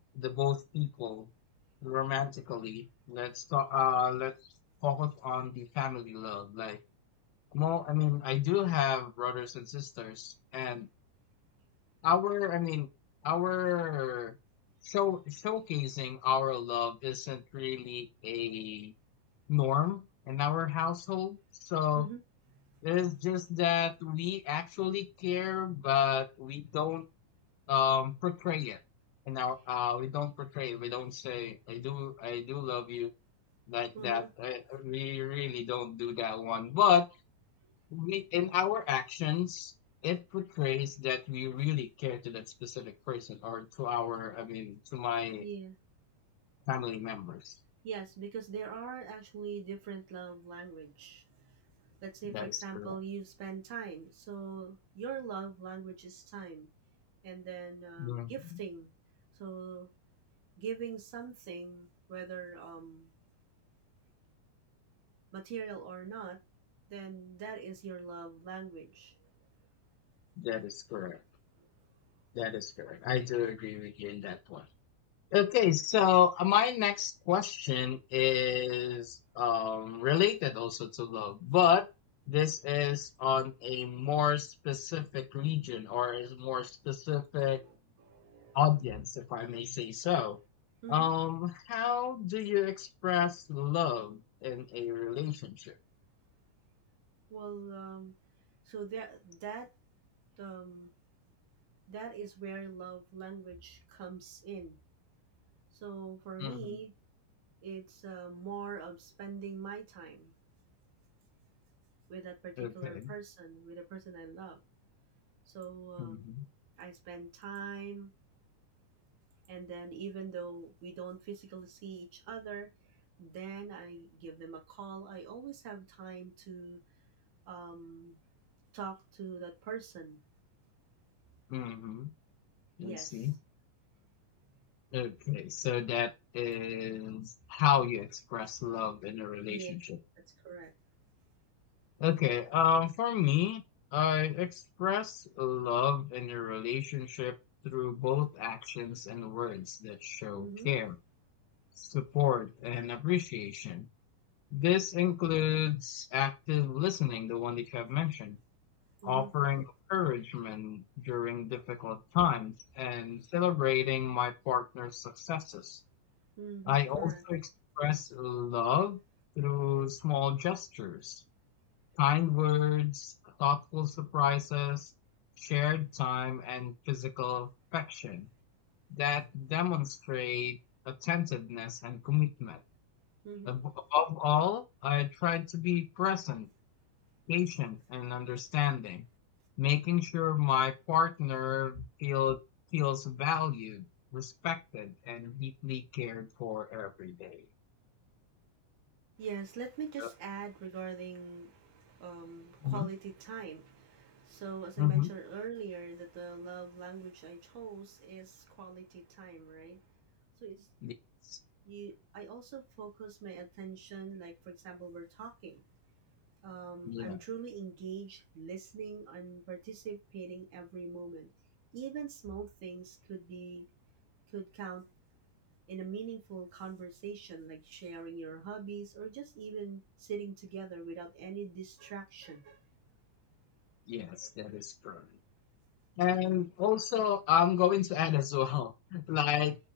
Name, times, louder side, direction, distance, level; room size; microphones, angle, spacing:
voice 1, 0.2-1.3 1.8-4.3 4.8-6.8 7.5-10.9 12.0-12.9 13.2-14.4 14.8-18.9 19.5-22.1 22.8-27.0 27.7-28.8 29.3-33.1 33.7-37.1 37.9-39.7 40.0-45.4 46.7-47.5 52.3-52.9 58.0-58.3 70.4-71.2 72.4-74.7 75.3-81.9 82.3-87.6 88.6-90.4 90.9-95.8 106.4-106.8 112.6-113.1 116.0-116.5 131.5-132.1 132.8-133.4 134.9-140.0 142.0-143.6 143.9-147.4 147.6-151.0 151.8-153.9 154.5-158.4 159.0-159.6 159.9-165.8 166.7-167.4 167.8-169.0 169.4-171.2 172.0-173.1 173.4-174.9 175.4-178.3 178.9-180.6 180.9-182.6 183.5-186.5 187.3-189.1 189.6-192.4 192.7-193.9 194.1-197.5 200.0-200.1 202.6-202.9 204.8-205.1 210.8-210.9 211.3-211.4 216.9-217.2 233.9-235.1 236.0-239.6, left 11 dB, 85° left, 2.2 m, -31 dB
voice 2, 33.9-34.3 37.6-37.7 45.4-45.8 47.8-51.2 52.0-56.7 57.2-58.9 59.4-59.9 60.6-63.1 65.3-66.4 66.9-69.1 71.6-71.7 73.4-73.5 87.5-88.6 90.8-91.1 97.3-98.1 98.6-99.7 100.4-100.9 101.9-104.8 105.8-106.9 107.6-110.3 112.1-114.6 115.5-116.3 116.8-118.1 119.5-122.7 123.2-126.8 127.5-128.2 128.7-130.2 132.8-133.3 139.5-139.7 140.4-140.7 150.3-150.7 159.0-159.3 166.4-167.2 183.2-183.5 199.2-209.8 210.4-210.7 211.7-215.6 216.4-221.3 221.7-223.6 224.3-224.8 225.7-232.6 234.2-234.3, right 6 dB, 55° right, 1.4 m, -43 dB
6.7 x 2.6 x 2.7 m
omnidirectional pair, 3.7 m